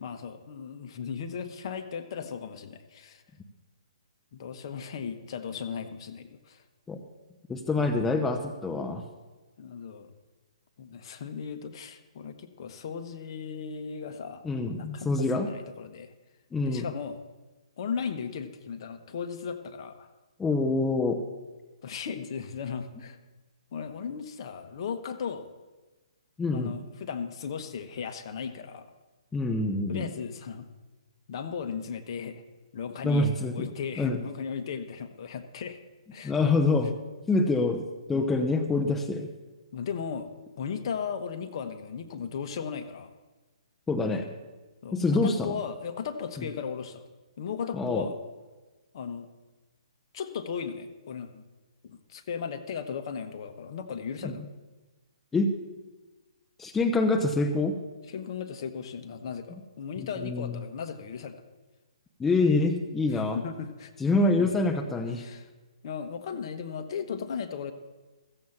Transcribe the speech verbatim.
まあそう、うん融通が利かないと言ったらそうかもしれない。どうしようもないっちゃどうしようもないかもしれないけど。ベスト前でだいぶ焦ったわ。あの、それで言うと、俺は結構掃除がさ、うん、なかなか掃除が。進んでないところで、で、しかうん。も、オンラインで受けるって決めたの当日だったから、おお。とりあえず、その、俺、俺のさ、廊下と、あの、うん。普段過ごしてる部屋しかないから、うん。とりあえず、その、段ボールに詰めて、廊下黙りに置い詰めて。うて、廊下にん。置いて、みたいなことをやって、なるほど。すべてを廊下にね、放り出して。まあ、でも、モニター俺にこあるんだけど、にこもどうしようもないから、そうだね。それどう片っしたの？ぽは、いや片っぽは机からうん。下ろした。もう片っぽは、ああ。あの、ちょっと遠いのね。俺の机まで手が届かないようなところだから、なんかで許されたの。うん。え、試験官ガチャ成功？試験管ガチャ成功してるな、なぜか。モニターにこあったんだけど、なぜか許された。いええいいな。自分は許されなかったのに。や、わかんない。でも、手届かないところ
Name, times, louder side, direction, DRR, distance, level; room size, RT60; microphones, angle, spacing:
voice 1, 0.0-3.2 4.3-6.6 9.6-10.1 10.8-16.1 16.7-17.2 17.8-20.1 21.8-23.2 23.7-25.5 26.5-28.9 29.9-30.7 31.3-32.4 32.7-35.8 36.1-36.3 38.1-38.4 39.7-40.3 40.6-43.1 44.8-47.0 47.4-48.1 48.9-49.3 50.1-51.4 51.8-54.4 58.1-61.4 63.1-63.9 64.4-64.5 65.2-65.5 65.8-67.7, left 6 dB, 45° left, 8 dB, 1.2 m, -36 dB
voice 2, 7.5-9.0 14.4-15.5 16.5-16.8 20.4-21.2 26.4-26.7 29.3-30.1 33.0-33.7 34.0-34.2 36.2-36.9 37.3-37.8 38.1-39.3 43.9-44.3 44.9-45.5 47.7-48.1 54.2-54.3 55.3-55.5 56.6-57.7 60.0-60.5 62.2-63.4 64.0-65.2, left 3 dB, 10° left, 4 dB, 0.8 m, -26 dB
14.5 x 7.8 x 7.2 m, 1.2 s
hypercardioid pair, 150°, 3 cm